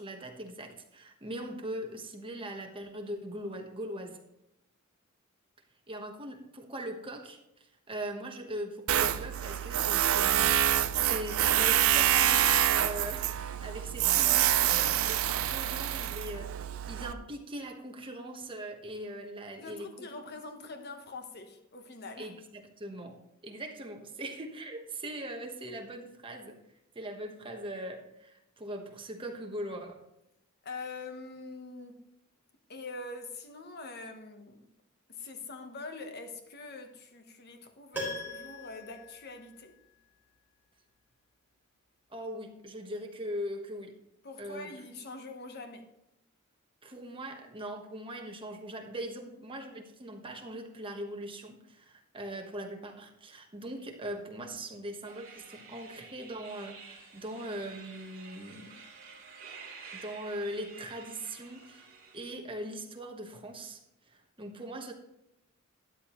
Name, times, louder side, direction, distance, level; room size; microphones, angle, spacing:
voice 1, 0.0-4.2 5.9-16.5 16.9-20.3 22.2-26.6 26.9-30.0 42.1-44.0 44.4-45.0 46.8-58.8 59.9-61.9 62.1-63.8 64.1-64.9, right 1 dB, 25° right, 1.2 m, -41 dB
Tools, 8.9-17.1, right 12 dB, 75° right, 0.5 m, -26 dB
voice 2, 19.6-22.3 30.6-32.0 32.7-34.7 35.1-39.7 44.2-45.9, left 3 dB, 50° left, 1.2 m, -44 dB
Piano, 37.9-40.0 40.3-40.4, left 1 dB, 10° right, 4.1 m, -41 dB
sound 1, 55.0-62.3, right 5 dB, 45° right, 3.4 m, -50 dB
12.5 x 9.9 x 3.1 m
head